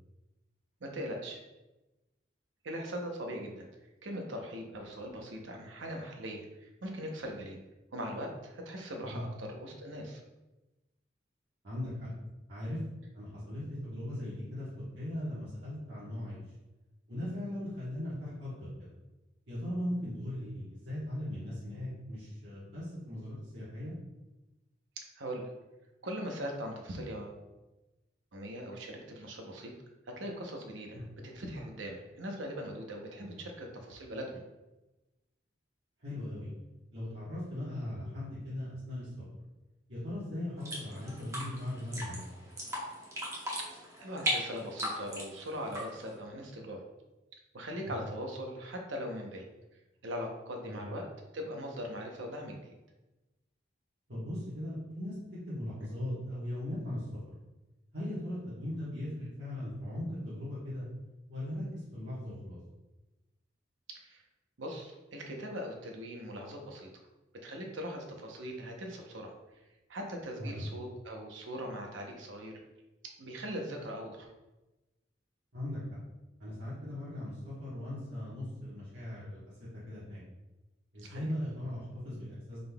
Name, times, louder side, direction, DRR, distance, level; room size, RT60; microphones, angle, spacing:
voice 1, 0.8-1.4 2.6-3.7 4.0-7.6 7.9-10.2 25.0-25.5 26.0-27.4 28.3-29.7 30.0-34.4 43.6-43.7 44.0-46.8 47.5-49.5 50.0-51.1 51.3-52.7 63.9-64.2 64.6-66.9 67.4-69.6 69.9-72.6 73.0-74.3 81.0-81.3, equal, 85° right, 2 dB, 0.8 m, -40 dB
voice 2, 11.6-12.1 12.5-12.8 13.1-16.5 17.1-18.9 19.5-23.9 30.9-31.1 33.3-33.5 36.0-36.5 36.9-39.4 39.9-42.4 47.9-48.0 50.7-50.8 54.1-57.1 57.9-60.9 61.3-62.6 70.4-70.6 75.5-76.0 76.4-80.2 80.9-82.6, left 1 dB, 70° right, -10 dB, 1.3 m, -39 dB
sound 1, 40.6-46.1, equal, 15° right, 0.9 m, -37 dB
5.3 x 3.8 x 2.3 m, 1.1 s
head